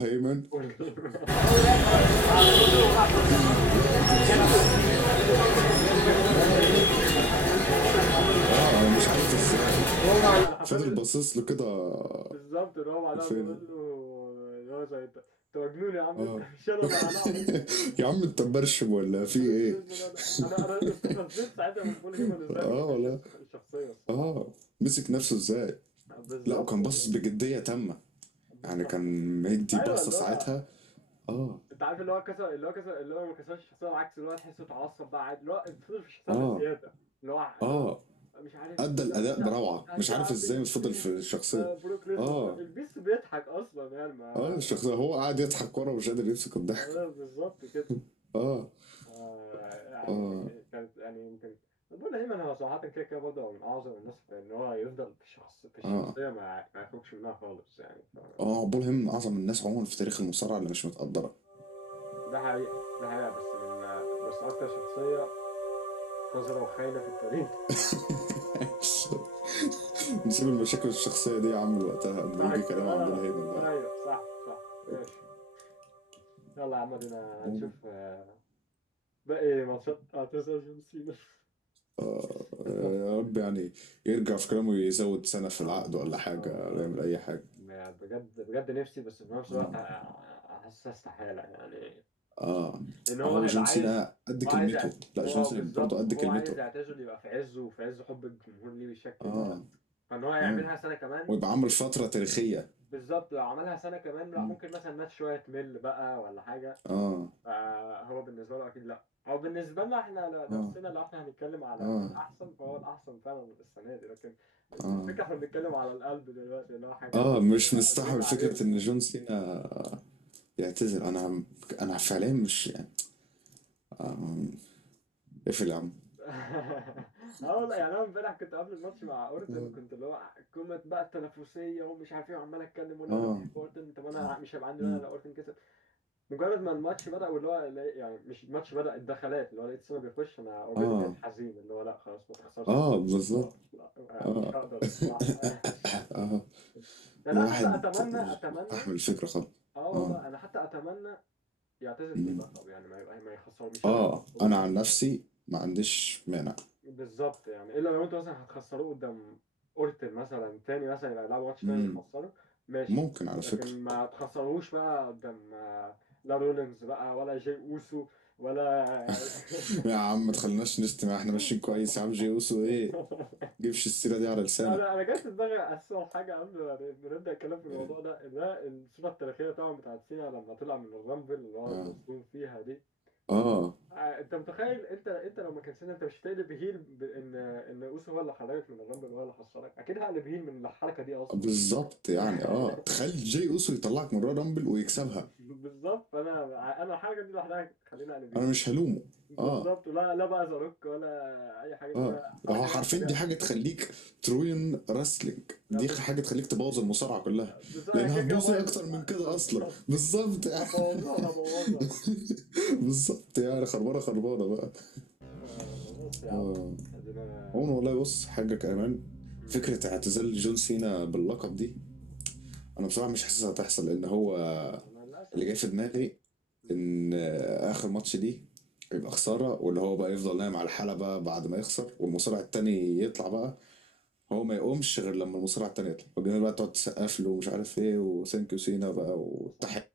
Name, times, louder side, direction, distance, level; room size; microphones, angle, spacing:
voice 1, 0.0-0.5 1.5-2.7 3.1-5.3 6.3-6.4 6.7-6.8 8.5-9.9 10.7-12.3 13.3-13.6 16.2-16.4 16.8-21.5 21.8-23.4 24.1-24.5 24.8-25.8 26.5-28.0 28.6-30.6 31.3-31.6 36.3-36.6 37.6-38.0 38.8-41.7 42.2-42.6 44.3-46.9 47.9-48.0 48.3-49.1 50.1-50.5 55.8-56.1 58.4-61.3 67.7-73.6 74.9-75.0 77.4-77.7 82.0-87.4 89.5-89.8 92.4-94.9 95.2-96.4 99.2-99.7 100.4-100.6 101.3-102.7 104.4-104.5 106.8-107.3 110.5-110.7 111.8-112.2 114.8-115.2 117.1-120.0 120.6-122.9 124.0-124.6 125.5-125.9 129.5-129.7 133.1-133.5 134.2-134.3 134.8-135.0 140.8-141.1 142.7-143.5 144.2-144.5 144.8-147.8 148.1-148.3 148.7-149.5 149.9-150.2 152.1-152.5 153.8-155.2 155.5-156.5 161.6-162.0 162.9-163.7 169.1-172.9 173.6-174.8 177.7-177.9 181.7-182.0 183.3-183.7 191.3-195.3 198.3-199.0 199.4-199.6 201.9-202.2 202.5-205.4 205.7-215.0 215.5-215.9 216.3-216.8 217.5-219.0 219.5-221.8 222.8-224.9 225.3-226.1 226.7-228.5 228.9-233.6 234.3-239.8, right 2 dB, 30° right, 0.5 m, -30 dB
voice 2, 0.5-1.3 2.8-3.2 5.1-8.5 8.9-9.3 10.1-11.0 12.3-15.1 15.5-17.4 19.4-22.7 23.7-24.3 26.1-27.1 28.5-28.9 29.7-30.5 31.8-36.8 37.2-37.9 38.3-38.8 39.1-39.5 39.9-41.0 41.5-44.8 46.8-47.8 49.1-51.5 51.9-55.5 55.7-57.9 58.2-58.3 62.2-62.7 63.0-65.3 66.3-67.5 72.4-73.3 73.5-74.2 74.5-74.6 74.9-75.1 76.6-78.4 79.3-81.3 82.6-82.9 85.6-87.2 87.6-92.0 93.1-93.9 94.4-94.9 95.2-99.5 100.1-101.3 102.9-106.7 107.4-109.0 109.2-114.3 114.7-117.2 117.7-118.8 126.2-133.3 133.5-135.3 136.3-142.7 143.4-143.5 143.8-145.6 146.9-147.0 147.2-148.9 149.8-151.2 151.8-154.0 154.3-154.6 156.8-159.3 159.8-161.9 162.1-162.3 162.7-162.9 163.4-165.9 166.2-169.7 170.3-170.4 171.3-172.0 172.6-173.5 174.6-182.8 183.9-191.3 192.2-192.7 195.4-198.5 199.4-203.2 205.7-206.1 207.5-209.8 210.6-211.9 212.7-212.8 215.3-216.5 216.9-217.6 219.4-219.6 224.9-225.2 226.6-226.8, equal, 85° left, 1.9 m, -36 dB
sound 1, 1.3-10.5, equal, 10° left, 0.6 m, -22 dB
sound 2, 61.5-76.2, right 1 dB, 65° left, 1.9 m, -38 dB
sound 3, 215.2-223.9, right 2 dB, 40° left, 1.6 m, -46 dB
4.2 x 2.9 x 2.6 m
head